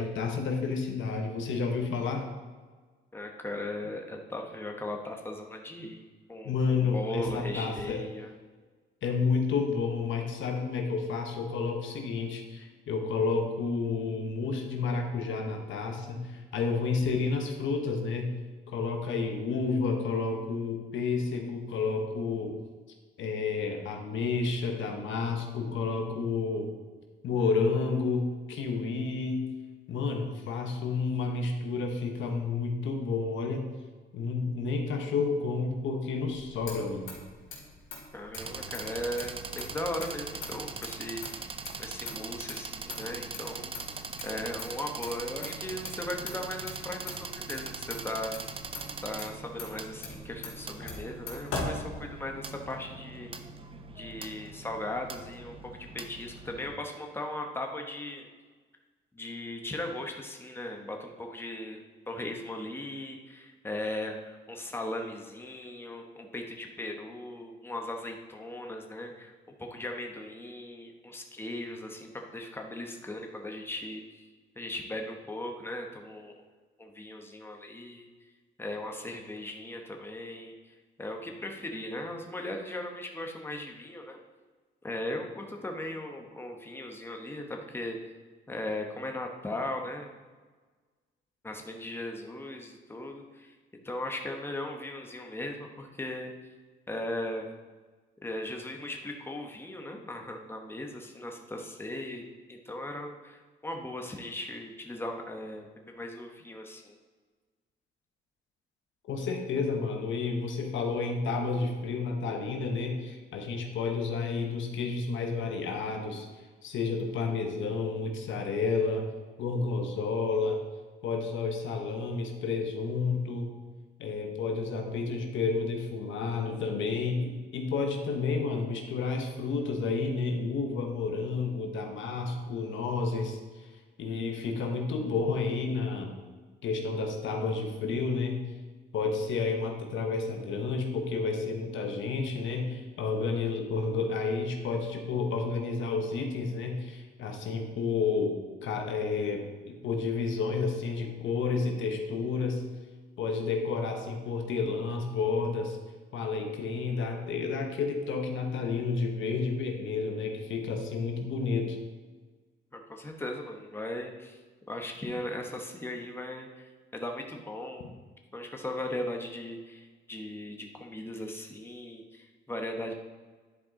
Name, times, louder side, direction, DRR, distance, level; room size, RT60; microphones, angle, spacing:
voice 1, 0.0-2.3 6.4-8.0 9.0-18.4 18.7-22.6 23.2-26.7 27.2-29.6 29.9-33.7 34.1-37.1 109.0-116.3 116.6-119.1 119.4-120.6 121.0-123.5 124.0-133.4 134.0-136.1 136.6-138.5 138.9-152.6 153.2-155.8 156.1-161.8, left 4 dB, 75° left, 4 dB, 1.1 m, -30 dB
voice 2, 3.1-6.0 6.3-8.3 38.1-48.3 49.0-53.3 53.9-58.3 59.1-69.3 69.6-74.2 74.6-76.3 76.8-78.1 78.6-84.2 84.8-88.0 88.5-90.2 91.4-93.6 93.8-96.3 96.9-97.5 98.2-102.2 102.5-106.9 162.7-164.4 164.7-167.9 168.3-172.9, left 1 dB, 10° left, 2 dB, 1.1 m, -38 dB
Motor vehicle (road), 36.3-52.5, left 3 dB, 90° left, 2.1 m, -43 dB
sound 1, 38.4-56.8, right 4 dB, 25° right, 0.6 m, -41 dB
10.5 x 4.7 x 3.7 m, 1.4 s
cardioid pair, 90°, 20 cm